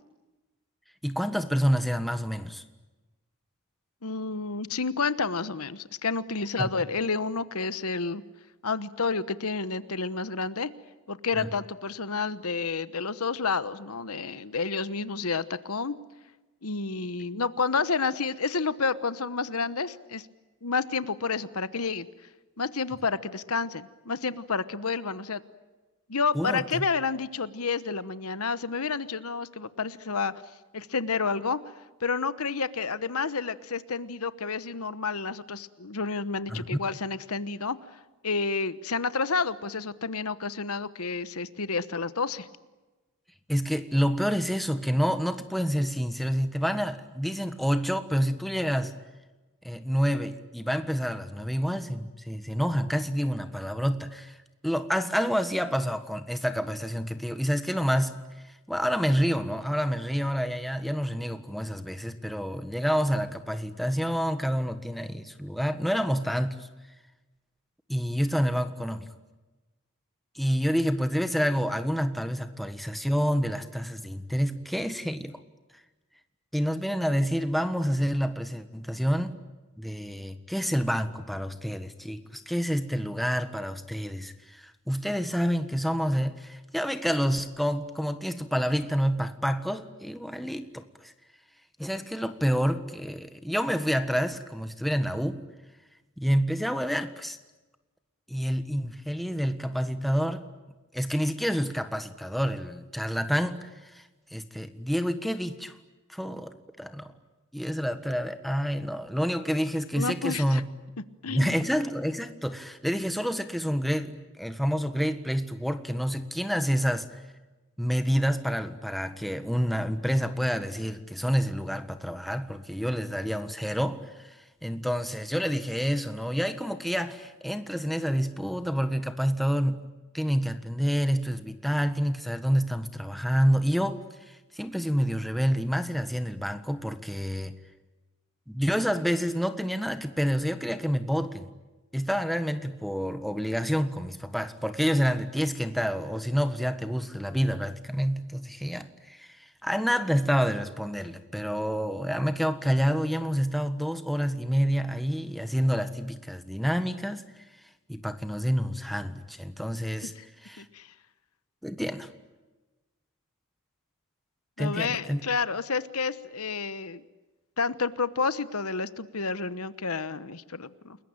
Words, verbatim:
¿Y cuántas personas eran más o menos? Mm, cincuenta más o menos. Es que han utilizado el L uno, que es el auditorio que tienen en Entel el más grande, porque era Ya. tanto personal de, de los dos lados, ¿no? De, de ellos mismos y de Atacom. Y no, cuando hacen así, es- eso es lo peor, cuando son más grandes, es más tiempo por eso, para que lleguen, más tiempo para que descansen, más tiempo para que vuelvan. O sea, yo, ¿para qué Puta. me habrán dicho diez de la mañana? O sea, me hubieran dicho, no, es que parece que se va a extender o algo, pero no creía que, además de la que se ha extendido, que había sido normal, en las otras reuniones me han dicho que igual se han extendido, eh, se han atrasado, pues eso también ha ocasionado que se estire hasta las doce. Es que lo peor es eso, que no, no te pueden ser sinceros. Si te van a, dicen ocho, pero si tú llegas eh, nueve y va a empezar a las nueve, igual se, se, se enoja, casi digo una palabrota. Lo, as- algo así ha pasado con esta capacitación que te digo. Y sabes qué, lo más, bueno, ahora me río, ¿no? Ahora me río, ahora ya, ya, ya no reniego como esas veces, pero llegamos a la capacitación, cada uno tiene ahí su lugar. No éramos tantos. Y yo estaba en el Banco Económico. Y yo dije, pues debe ser algo, alguna tal vez actualización de las tasas de interés, qué sé yo. Y nos vienen a decir, vamos a hacer la presentación de qué es el banco para ustedes, chicos, qué es este lugar para ustedes. Ustedes saben que somos, eh, ya ve que los, como, como tienes tu palabrita, no me pacpacos, igualito, pues. ¿Y sabes qué es lo peor? Que yo me fui atrás, como si estuviera en la U, y empecé a huevear, pues. Y el infeliz del capacitador, es que ni siquiera es capacitador, el charlatán, este, Diego, ¿y qué he dicho? Puta, no. Y eso era otra de, ay, no. Lo único que dije es que sé No, que pues, son. Exacto, exacto. Le dije, solo sé que es un great, el famoso Great Place to Work, que no sé quién hace esas medidas para, para que una empresa pueda decir que son ese lugar para trabajar, porque yo les daría un cero. Entonces, yo le dije eso, ¿no? Y ahí como que ya entras en esa disputa porque el capacitador tienen que atender, esto es vital, tienen que saber dónde estamos trabajando. Y yo siempre he sido medio rebelde y más era así en el banco porque yo esas veces no tenía nada que perder, o sea, yo quería que me voten. Estaba realmente por obligación con mis papás, porque ellos eran de tienes que entrar, o, o si no, pues ya te buscas la vida prácticamente. Entonces dije, ya, a nada estaba de responderle, pero ya me quedo callado y hemos estado dos horas y media ahí haciendo las típicas dinámicas y para que nos den un sándwich. Entonces, te entiendo, te ¿no entiendo, te ve? entiendo. Claro, o sea, es que es eh, tanto el propósito de la estúpida reunión que era, ay, perdón, perdón.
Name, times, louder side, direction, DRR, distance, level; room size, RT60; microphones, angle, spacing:
voice 1, 1.0-2.6 6.6-6.7 11.3-11.5 26.3-26.8 36.5-36.7 43.5-48.9 49.6-54.3 54.6-58.1 58.7-66.6 67.9-69.1 70.3-75.4 76.5-79.3 79.8-91.1 91.8-95.4 96.2-97.4 98.3-100.4 100.9-104.0 104.3-105.7 106.1-107.1 107.5-110.6 111.3-117.2 117.8-129.8 130.1-134.0 134.3-137.5 138.5-141.5 141.9-157.2 157.9-160.1 160.4-160.6 161.6-162.1 164.6-165.2, equal, ahead, 9 dB, 1.5 m, -28 dB
voice 2, 4.0-8.2 8.6-10.7 11.1-16.0 16.6-20.3 20.6-22.1 22.6-25.4 26.1-30.3 30.7-31.6 32.0-37.8 38.2-42.5 110.0-110.6 111.2-111.6 160.0-160.1 160.6-160.9 164.6-167.0 167.6-171.0, left 4 dB, 85° left, 14 dB, 1.2 m, -30 dB
29.5 x 21.5 x 9.1 m, 1.1 s
head